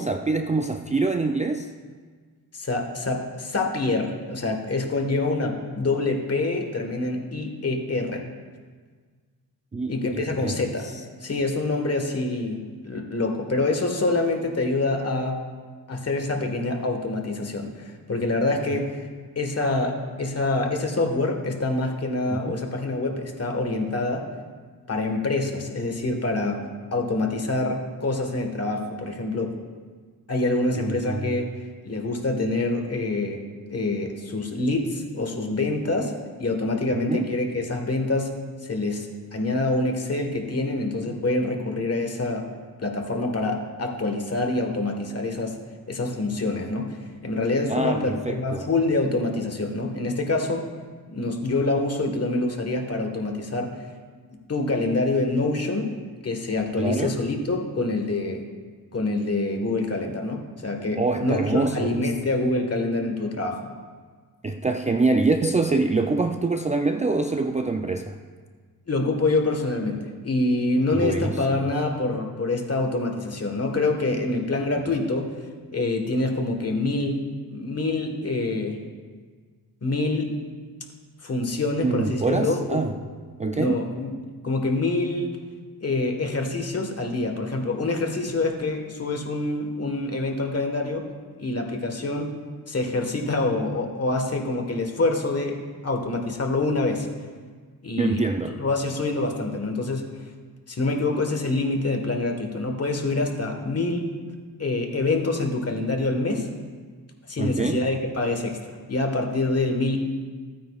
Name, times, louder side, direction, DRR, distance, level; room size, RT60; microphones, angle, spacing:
voice 1, 0.0-1.7 9.7-10.7 22.3-22.6 30.7-31.5 37.1-37.3 47.7-48.7 56.8-57.2 61.0-61.9 64.4-68.2 70.9-71.6 74.8-74.9 81.8-82.9 83.4-83.8 98.0-98.5 107.4-107.8, right 3 dB, 20° right, 5 dB, 0.4 m, -25 dB
voice 2, 2.5-8.2 9.9-10.9 11.2-15.4 15.9-19.1 19.3-24.3 24.9-26.6 26.9-29.5 30.3-31.5 31.8-33.4 33.7-38.3 38.6-42.4 42.8-45.6 45.9-50.6 51.1-53.8 54.5-55.9 56.2-58.4 58.9-63.6 68.9-75.3 75.7-77.2 77.5-78.8 79.8-80.3 81.2-82.8 83.6-84.1 84.4-85.4 85.8-91.1 91.4-92.3 92.7-97.1 97.8-98.2 98.6-100.0 100.7-104.1 104.6-106.5 107.3-108.6 108.9-110.0, left 2 dB, 40° left, 3 dB, 1.4 m, -26 dB
15.5 x 9.1 x 2.4 m, 1.6 s
cardioid pair, 80°, 37 cm